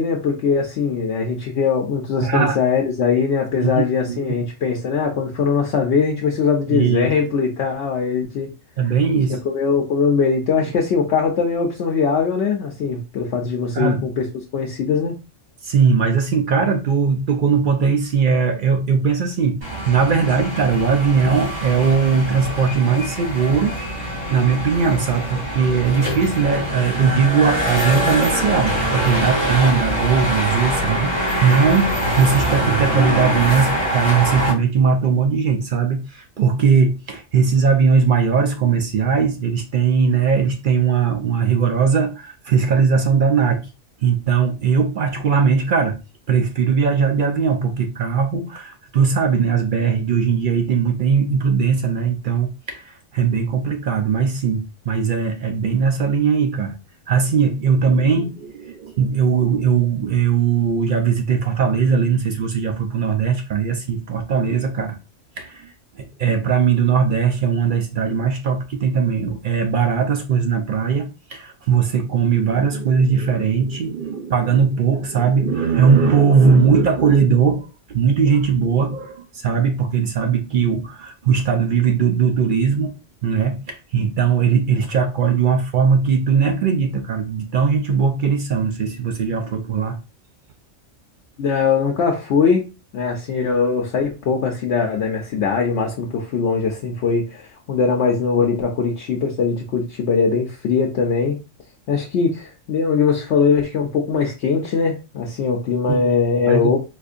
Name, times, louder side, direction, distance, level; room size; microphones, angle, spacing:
voice 1, 0.0-8.5 9.4-14.2 14.5-15.2 91.4-92.6 92.9-101.4 101.9-106.8, left 5 dB, 70° left, 0.9 m, -21 dB
voice 2, 2.2-2.6 3.6-4.4 6.7-7.1 8.8-9.4 13.7-14.1 15.6-23.8 24.3-43.6 44.0-46.0 46.3-56.8 57.1-65.0 65.4-82.9 83.2-90.0 105.9-106.2 106.4-106.8, right 6 dB, 60° right, 0.5 m, -19 dB
sound 1, 19.6-34.5, equal, 75° right, 2.6 m, -24 dB
4.2 x 2.6 x 2.4 m
omnidirectional pair, 1.3 m